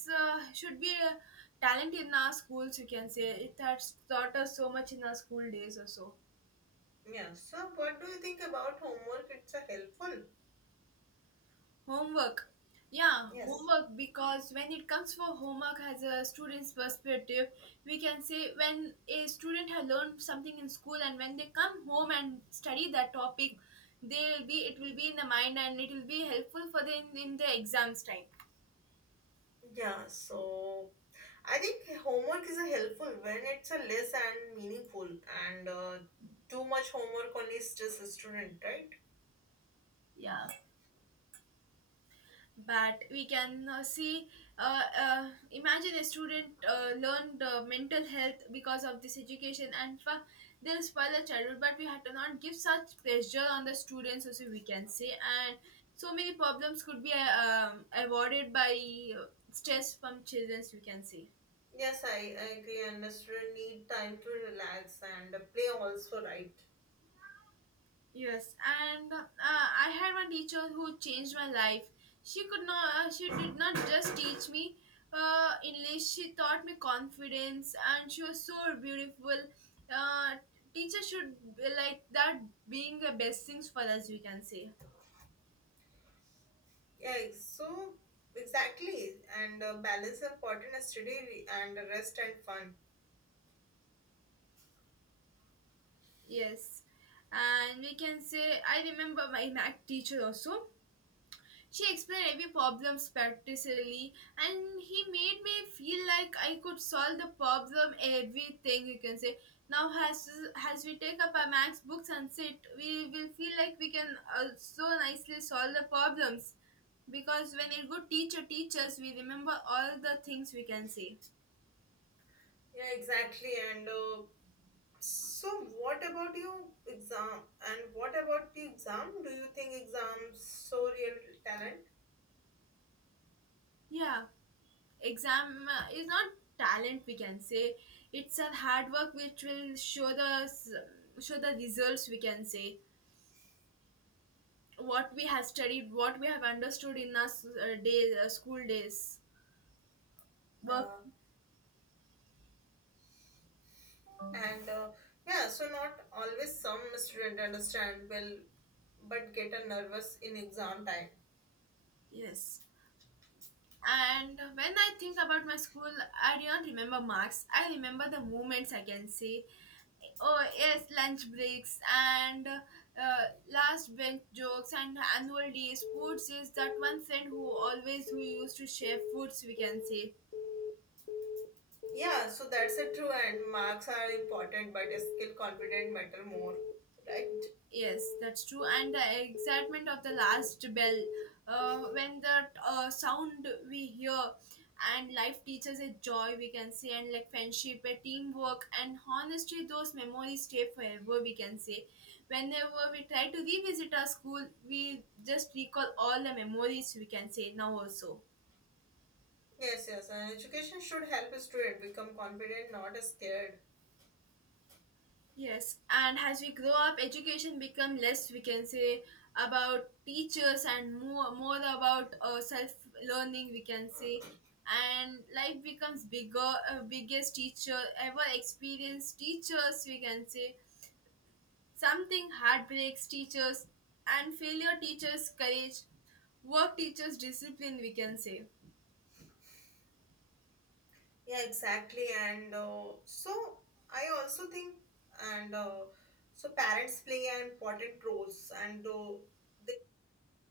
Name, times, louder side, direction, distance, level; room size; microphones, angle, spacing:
voice 1, 0.0-6.1 11.9-12.4 12.9-28.2 36.2-36.3 40.2-40.6 42.3-59.3 59.6-61.3 67.2-67.4 68.1-71.9 72.2-74.7 75.1-79.5 79.9-80.4 80.7-84.7 96.3-96.6 97.3-100.7 101.5-109.4 109.7-116.4 117.1-121.2 133.9-134.3 135.0-136.3 136.6-142.8 144.8-149.0 150.6-150.9 154.1-154.6 162.1-162.4 163.8-180.1 187.7-208.2 215.4-224.2 224.7-230.5 231.8-233.6 234.1-235.8 236.4-238.5, right 5 dB, 75° right, 0.9 m, -35 dB
voice 2, 7.0-10.3 13.3-13.5 29.6-36.0 36.5-38.9 61.7-66.5 84.8-85.3 87.0-88.0 88.3-92.7 96.3-96.4 122.7-124.3 125.0-131.8 150.7-151.0 153.1-153.3 153.7-153.9 154.3-158.5 159.0-161.2 181.9-186.6 187.0-187.5 209.6-213.6 223.9-224.3 239.1-239.7 240.9-241.0 241.3-243.6 243.9-244.8 245.1-246.0 246.4-249.2 249.6-249.7, right 1 dB, 15° right, 2.3 m, -39 dB
Keyboard (musical) / Alarm, 175.8-176.2 176.6-176.9 177.3-177.7 178.1-178.5 178.8-179.2 179.6-180.0 180.3-180.7 181.1-181.5 181.8-182.2 182.6-183.0 183.3-183.7 184.1-184.5 184.8-185.2 185.6-186.0 186.3-186.7 187.1-187.5 187.8-188.2 188.6-189.0 189.3-189.7 190.1-190.5 190.8-191.2 191.6-192.0, left 7 dB, 45° left, 0.7 m, -40 dB
6.6 x 3.7 x 2.2 m
head